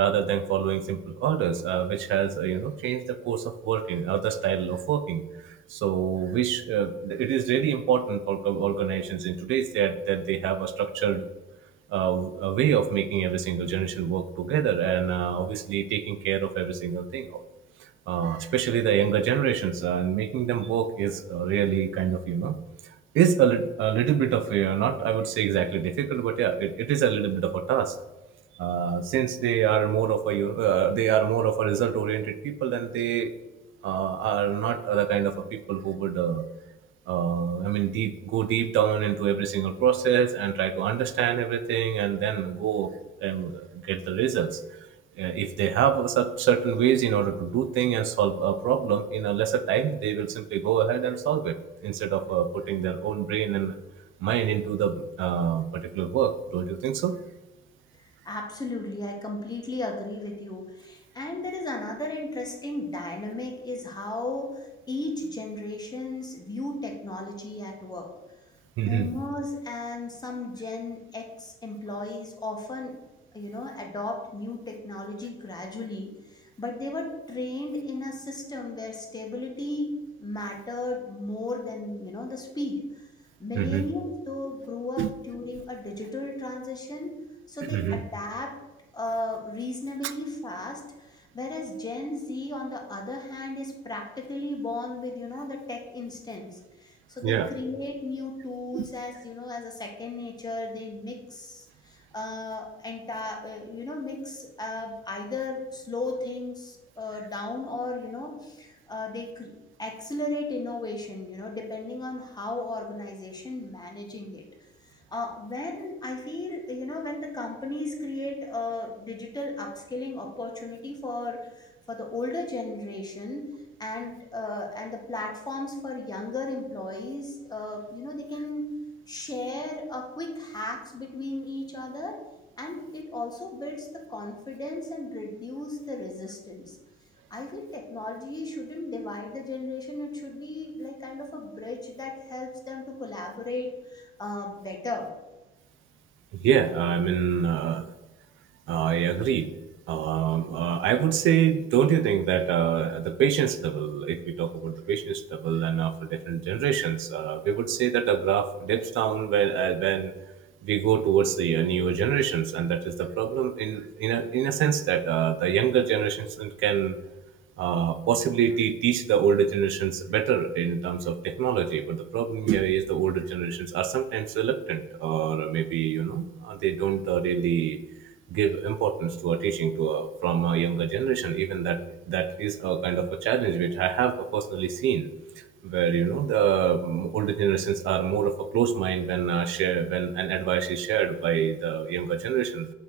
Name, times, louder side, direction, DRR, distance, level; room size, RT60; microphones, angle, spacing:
voice 1, 0.0-11.3 11.9-17.4 17.8-22.6 23.1-28.0 28.5-33.3 33.8-36.4 37.1-42.9 43.2-44.6 45.2-51.6 51.8-53.8 54.2-57.1 68.8-69.1 83.6-83.8 85.0-85.1 87.7-88.0 97.2-97.5 98.7-98.9 146.3-147.9 148.7-149.5 149.9-160.1 160.6-167.0 167.6-177.8 178.3-181.8 182.1-185.1 185.4-192.7, right 9 dB, 80° right, 12 dB, 0.5 m, -26 dB
voice 2, 58.0-68.1 68.8-72.9 73.3-79.9 80.2-83.1 83.4-87.1 87.5-88.5 88.9-109.5 109.8-114.4 115.1-123.5 123.8-128.7 129.1-132.2 132.6-136.8 137.3-145.1, left 2 dB, 20° left, 1 dB, 1.8 m, -35 dB
6.8 x 3.6 x 6.2 m, 1.0 s
cardioid pair, 90°, 20 cm